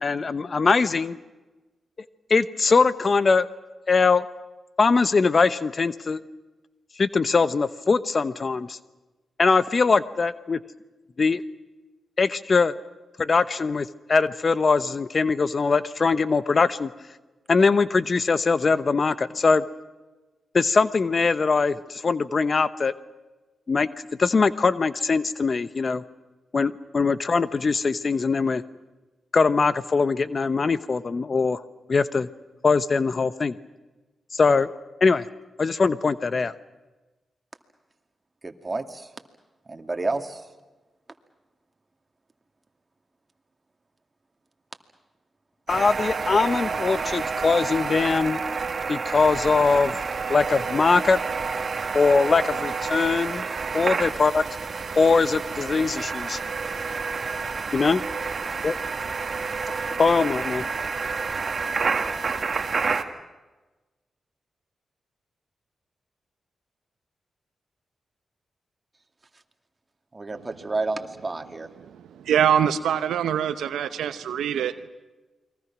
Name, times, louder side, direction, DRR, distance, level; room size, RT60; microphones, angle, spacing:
voice 1, 0.0-1.2 2.3-3.5 3.9-4.2 4.8-6.2 7.0-8.8 9.4-10.6 11.2-11.4 12.2-12.7 13.2-16.9 17.5-19.6 20.5-22.9 23.7-23.9 24.2-26.0 26.5-28.6 29.3-31.6 31.9-32.3 32.6-33.6 34.3-34.7 35.0-35.2 35.6-36.5 45.7-48.4 48.9-50.0 50.3-51.2 51.9-53.4 53.7-54.4 55.0-56.4 57.7-58.0 58.6-58.8 60.0-60.6, left 4 dB, 50° left, 15 dB, 0.9 m, -21 dB
voice 2, 38.4-39.1 39.7-40.5 70.1-71.7, right 3 dB, 35° right, 5 dB, 2.4 m, -30 dB
sound 1, 45.7-63.0, right 5 dB, 55° right, 1.7 m, -29 dB
voice 3, 71.8-74.9, right 9 dB, 85° right, 11 dB, 0.8 m, -24 dB
29.0 x 22.5 x 6.2 m, 1.2 s
supercardioid pair, 45°, 0 cm